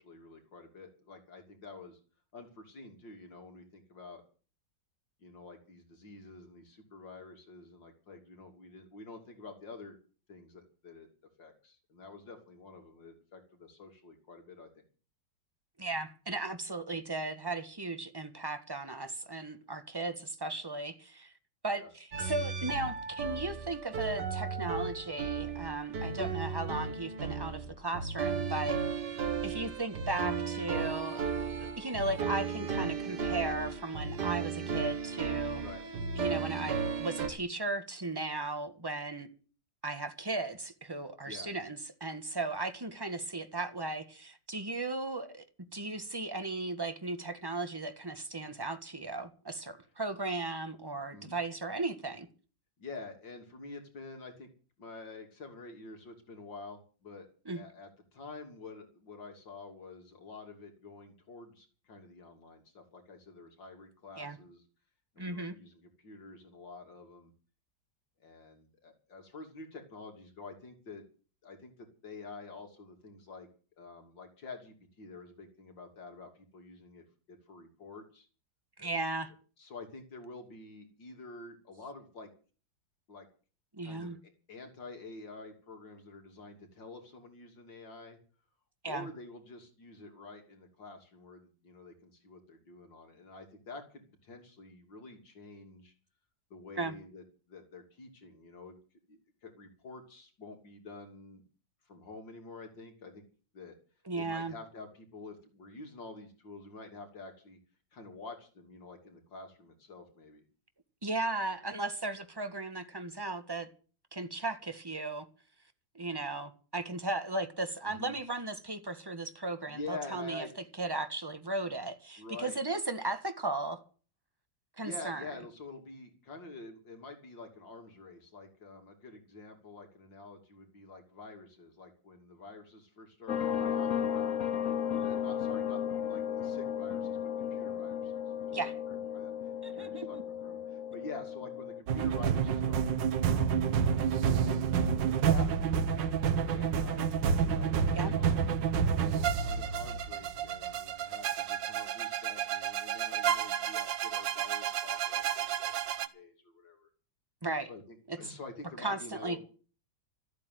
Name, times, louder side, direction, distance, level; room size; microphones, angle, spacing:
voice 1, 0.0-2.0 2.3-4.2 5.2-10.0 10.3-11.1 11.4-14.7 21.7-21.9 30.7-30.9 35.6-35.8 41.3-41.5 51.1-51.4 52.8-54.5 54.8-57.3 57.5-64.6 65.1-67.3 68.2-71.0 71.4-73.5 73.8-78.3 79.6-82.3 83.1-83.3 83.8-88.2 88.9-95.9 96.5-98.8 99.1-101.4 101.9-103.3 103.5-103.8 104.2-107.6 107.9-110.4 117.8-118.2 119.7-120.5 122.2-122.6 124.8-133.9 134.5-135.8 136.1-138.1 138.5-138.6 138.9-139.3 139.7-143.5 144.2-148.6 149.1-156.9 157.7-159.4, left 3 dB, 85° left, 3.7 m, -48 dB
voice 2, 15.8-21.3 21.6-29.1 29.4-31.2 31.6-35.6 36.1-39.3 39.8-45.4 45.7-52.3 57.4-57.6 64.2-64.4 65.2-65.5 78.8-79.3 83.7-84.2 88.8-89.1 96.8-96.9 104.1-104.5 111.0-113.7 114.1-115.3 115.9-120.4 120.8-123.8 124.8-125.2 138.5-138.8 139.6-140.2 147.9-148.2 157.4-157.7 158.1-158.2 158.8-159.4, right 2 dB, 15° right, 1.5 m, -36 dB
sound 1, 22.1-37.3, right 5 dB, 65° right, 2.3 m, -35 dB
sound 2, 133.3-141.8, left 9 dB, 50° left, 1.3 m, -34 dB
sound 3, 141.9-156.1, right 7 dB, 80° right, 1.6 m, -29 dB
14.0 x 8.7 x 9.4 m
omnidirectional pair, 2.0 m